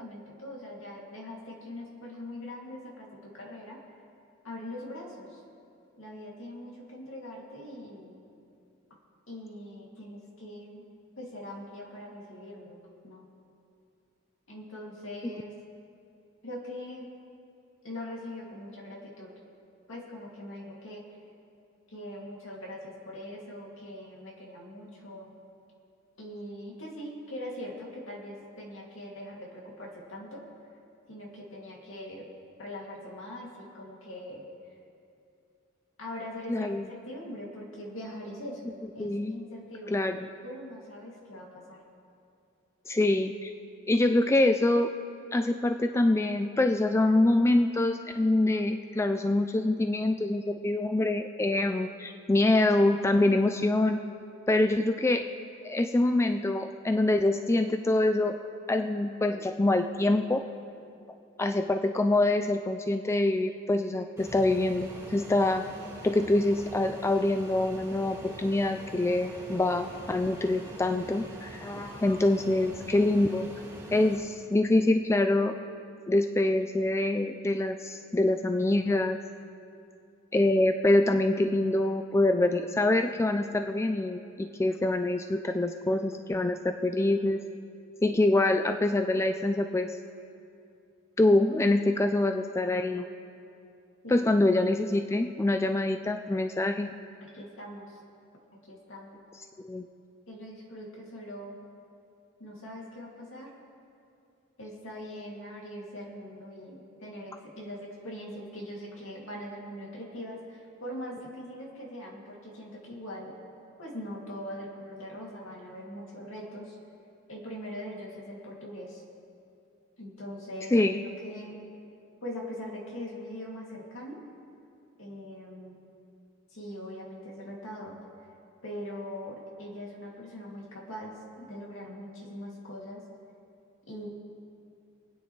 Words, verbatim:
absolutamente todo, o sea, ya dejaste aquí un esfuerzo muy grande, sacaste tu carrera, abre los brazos. La vida tiene mucho que entregarte y, y tienes que pues, ser amplia para recibirlo, ¿no? Entonces, creo que lo recibió con mucha gratitud. Pues como que me dijo que, que muchas gracias por eso, que me quería mucho y que sí, que era cierto que tal vez tenía que dejar de preocuparse tanto, sino que tenía que relajarse más y como que abrazar esa Claro, incertidumbre, porque viajar es eso, es sí, incertidumbre. claro. Tú no sabes qué va a pasar. Sí, y yo creo que eso hace parte también, pues, o sea, son momentos en donde, claro, son muchos sentimientos, incertidumbre, em, miedo, también emoción, pero yo creo que ese momento en donde ella siente todo eso, al, pues, o sea, como al tiempo, hace parte como de ser consciente de vivir, pues, o sea, que está viviendo, que está, lo que tú dices, a- abriendo una nueva oportunidad que le va a nutrir tanto. Entonces, qué lindo. Es difícil, claro, despedirse de, de las, de las amigas, eh, pero también qué lindo poder ver, saber que van a estar bien y, y que se van a disfrutar las cosas, y que van a estar felices y que igual, a pesar de la distancia, pues tú, en este caso, vas a estar ahí, pues Sí, cuando ella necesite una llamadita, un mensaje. aquí estamos, aquí estamos. Sí, Que lo disfrutes, solo no sabes qué va a pasar. Está bien abrirse al mundo y tener ex- esas experiencias que yo sé que van a ser muy nutritivas, por más difíciles que sean, porque siento que igual, pues no todo va a ser color de rosa, van a haber muchos retos. El primero de ellos es el portugués. Entonces, siento sí, que, pues a pesar de que es un idioma cercano, em, sí, obviamente es retador, pero ella es una persona muy capaz de lograr muchísimas cosas y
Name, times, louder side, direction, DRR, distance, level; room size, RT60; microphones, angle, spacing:
voice 1, 0.0-3.8 4.4-5.4 6.0-8.2 9.3-10.8 11.2-13.3 14.5-15.5 16.4-17.1 17.8-19.3 19.9-21.0 21.9-25.4 26.2-30.4 31.1-32.3 32.6-34.4 36.0-40.0 40.4-41.8 72.5-73.0 94.0-94.3 97.2-98.0 98.6-99.2 100.3-101.7 102.4-103.5 104.6-113.3 113.8-116.8 117.3-119.0 120.0-121.6 122.2-124.2 125.0-125.8 126.5-128.0 128.6-133.0 133.9-134.1, left 1 dB, 65° left, -3 dB, 2.6 m, -42 dB
voice 2, 36.5-36.9 39.0-39.3 39.9-40.3 42.9-43.5 43.9-44.9 45.3-54.0 54.5-55.2 55.6-58.4 58.7-60.4 61.4-65.6 66.0-73.5 73.9-75.5 76.1-79.2 80.3-87.4 88.0-89.9 91.2-93.1 94.1-96.9 99.6-99.9 120.7-121.0, left 2 dB, 15° left, 7 dB, 0.3 m, -25 dB
Fixed-wing aircraft airplane, 64.2-74.2, right 1 dB, 15° right, 2.4 m, -44 dB
26.5 x 9.4 x 3.3 m, 2.6 s
head